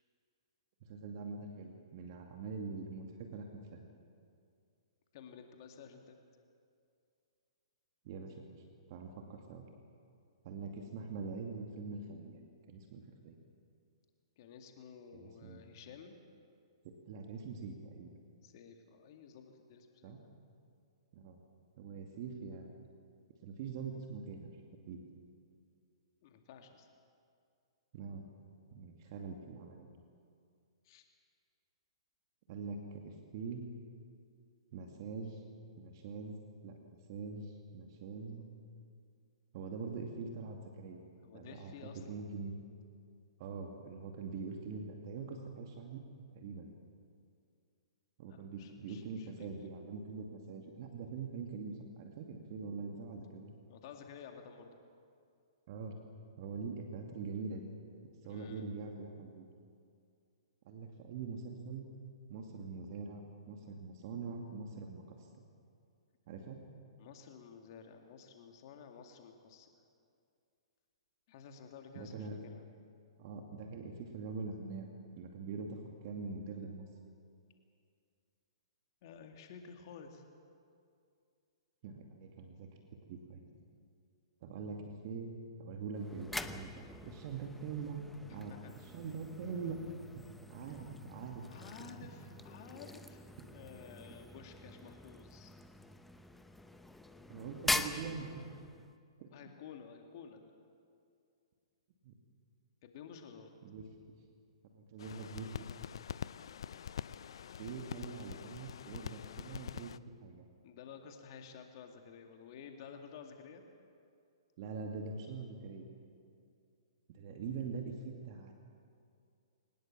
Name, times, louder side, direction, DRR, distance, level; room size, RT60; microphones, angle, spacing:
voice 1, 0.9-3.8 8.0-9.6 10.4-12.4 12.7-13.4 15.1-15.7 16.8-18.1 20.0-20.2 21.1-21.4 21.8-22.8 23.4-24.6 24.9-25.0 27.9-28.2 28.7-29.9 32.5-33.6 34.7-35.4 35.8-38.4 39.5-41.1 41.3-42.5 43.4-46.0 46.4-46.7 48.2-53.5 55.7-56.0 56.4-57.7 58.0-59.4 60.7-61.9 62.3-65.1 66.3-66.6 71.9-72.4 73.2-74.9 75.1-76.9 81.8-82.7 83.1-83.4 84.4-85.3 85.6-88.0 88.3-89.8 90.1-90.2 90.5-91.5 91.8-91.9 97.3-98.4 99.2-99.3 102.0-102.1 103.6-103.9 104.7-105.5 107.6-109.9 110.2-110.5 114.6-115.9 117.1-118.5, right 4 dB, 45° right, 3 dB, 2.4 m, -43 dB
voice 2, 5.1-6.2 14.4-16.2 18.4-20.1 26.2-26.9 30.8-31.0 41.2-42.2 48.3-49.5 53.7-54.7 58.2-58.6 67.0-69.7 71.3-72.6 79.0-80.2 88.3-88.7 91.5-95.5 99.3-100.5 102.8-103.5 110.6-113.6, left 7 dB, 50° left, 4 dB, 2.2 m, -53 dB
sound 1, 85.9-99.0, left 2 dB, 5° left, 0.9 m, -43 dB
sound 2, 105.0-110.0, left 8 dB, 65° left, 0.5 m, -45 dB
23.0 x 19.5 x 7.5 m, 2.4 s
figure-of-eight pair, 120°, 3 cm